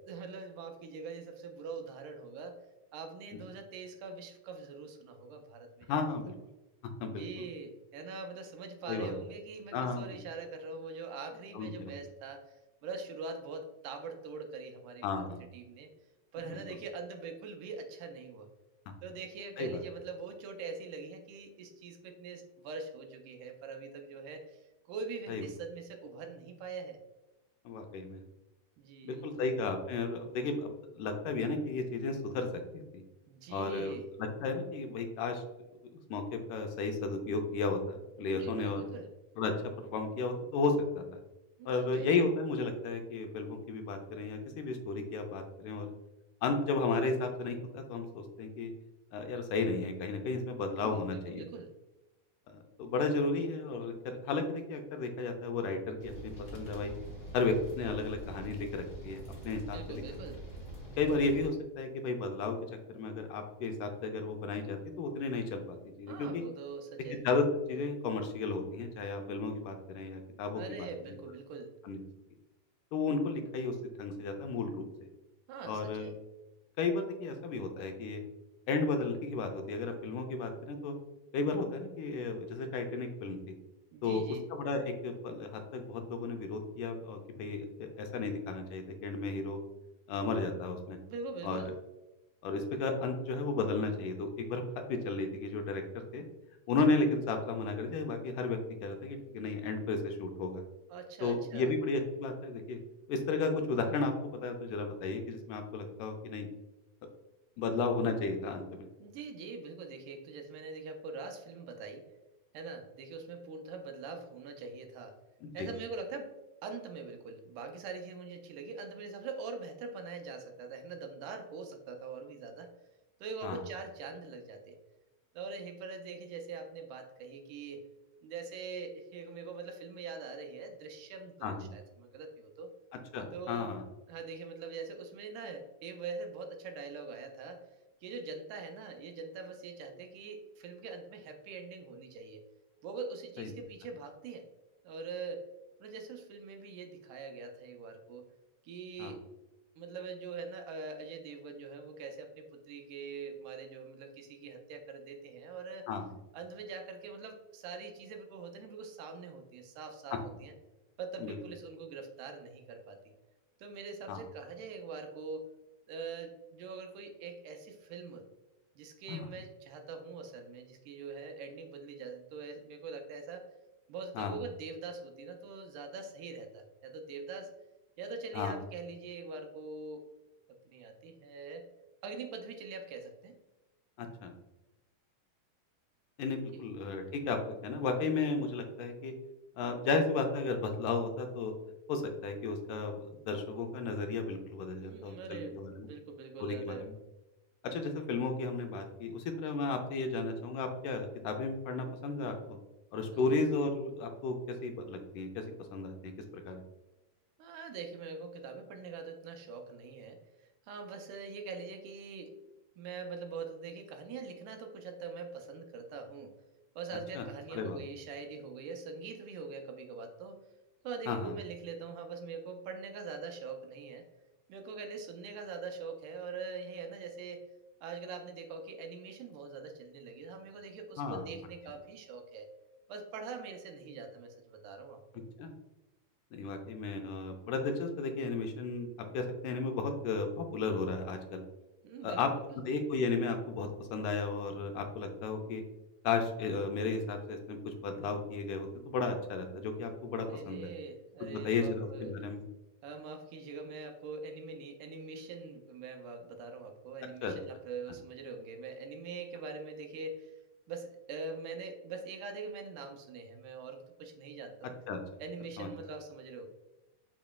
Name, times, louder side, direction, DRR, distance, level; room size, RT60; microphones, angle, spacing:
voice 1, 0.1-2.5 2.9-6.1 7.1-12.6 12.8-15.9 16.3-18.5 19.0-27.0 28.8-29.5 33.3-34.1 38.2-39.1 41.6-42.1 50.8-51.7 59.7-60.5 66.1-67.2 70.6-71.8 75.5-76.1 83.9-84.5 91.0-91.8 100.9-101.7 109.0-112.1 112.5-115.1 115.5-116.4 116.6-122.7 123.2-124.8 125.3-127.9 128.2-132.7 133.3-133.7 134.1-137.6 138.0-142.4 142.8-144.5 144.8-145.5 145.8-148.3 148.6-149.2 149.8-155.9 156.3-160.5 161.0-163.0 163.6-165.5 165.9-168.2 168.8-173.4 173.9-177.5 178.0-180.1 180.7-181.6 182.0-183.3 186.5-186.7 194.8-196.9 203.1-203.3 207.4-212.4 212.8-216.3 216.8-220.4 220.8-224.0 224.5-227.4 227.8-232.5 232.9-235.2 241.8-242.6 250.2-252.2 252.8-260.4 260.7-264.7 265.2-266.5, right 4 dB, 85° right, 5 dB, 2.1 m, -43 dB
voice 2, 5.9-6.4 7.0-7.4 8.9-9.2 9.7-10.1 11.5-12.0 15.0-15.4 16.5-16.6 19.6-19.8 25.3-25.5 27.7-28.2 29.0-32.5 32.7-33.0 33.5-35.4 35.9-38.8 39.4-41.2 41.7-45.9 46.4-48.7 49.1-51.5 52.5-56.9 57.3-60.0 61.0-62.6 62.9-66.4 67.2-71.2 71.8-72.0 72.9-75.1 75.7-76.1 76.8-78.2 78.7-80.9 81.3-83.4 84.0-84.2 84.5-89.6 90.1-91.0 91.4-91.8 92.4-96.2 96.7-100.6 101.2-102.8 103.1-104.1 104.4-106.5 107.6-108.9 115.4-115.7 123.4-123.6 131.4-131.7 133.1-133.8 143.4-143.5 149.0-149.1 155.9-156.1 161.2-161.4 164.1-164.2 169.1-169.3 174.2-174.4 178.3-178.5 184.0-184.3 186.2-189.1 189.6-191.5 191.9-193.0 193.3-195.9 196.4-196.9 197.6-202.6 202.9-204.4 204.6-205.4 205.7-206.6 217.2-217.3 217.5-217.8 221.1-221.3 231.0-231.2 235.4-235.5 236.3-238.9 239.1-241.4 242.0-242.3 242.6-245.6 246.0-250.7 251.2-252.4 257.2-257.3 264.9-265.0 265.6-265.7, left 3 dB, 85° left, 5 dB, 2.1 m, -34 dB
sound 1, 56.0-61.5, right 1 dB, 45° left, 1.0 m, -45 dB
6.9 x 3.1 x 2.3 m, 0.99 s
omnidirectional pair, 3.6 m